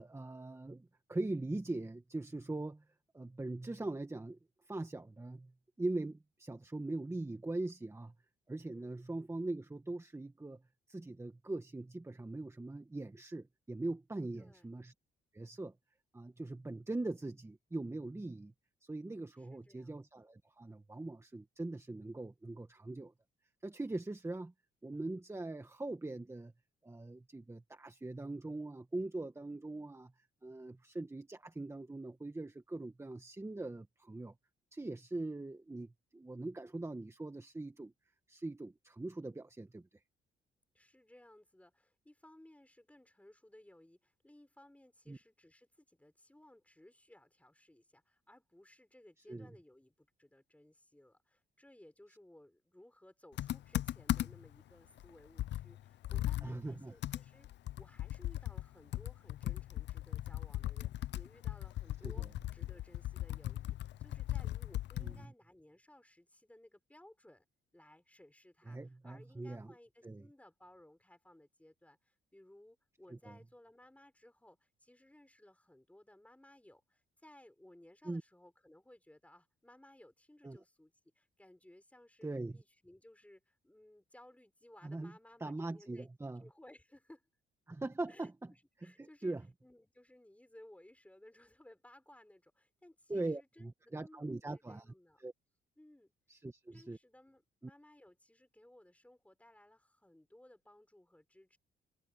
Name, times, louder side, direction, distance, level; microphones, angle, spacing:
voice 1, 0.0-2.8 3.1-4.4 4.7-5.5 5.8-8.1 8.5-10.6 10.9-14.9 15.3-15.7 16.1-18.5 18.8-23.1 23.6-24.5 24.8-26.5 26.8-30.1 30.4-34.3 34.7-37.9 38.3-39.9 45.1-45.2 49.3-49.5 56.4-56.9 62.0-62.3 65.0-65.3 68.7-69.7 70.0-70.3 73.1-73.4 78.0-78.2 80.4-80.6 82.2-82.6 84.8-85.1 85.4-86.4 87.7-88.5 89.0-89.4 93.1-94.9 95.2-95.3 96.3-97.0 97.6-97.7, right 2 dB, 15° right, 1.7 m, -41 dB
voice 2, 14.4-14.7 19.4-20.0 40.7-57.5 57.8-67.4 67.7-86.1 86.4-87.3 88.1-89.3 89.6-95.2 95.8-96.1 96.7-101.6, left 1 dB, 5° left, 6.5 m, -61 dB
Computer keyboard, 53.4-54.5 55.0-55.1 55.4-65.2, left 14 dB, 65° left, 0.5 m, -38 dB
cardioid pair, 90°, 20 cm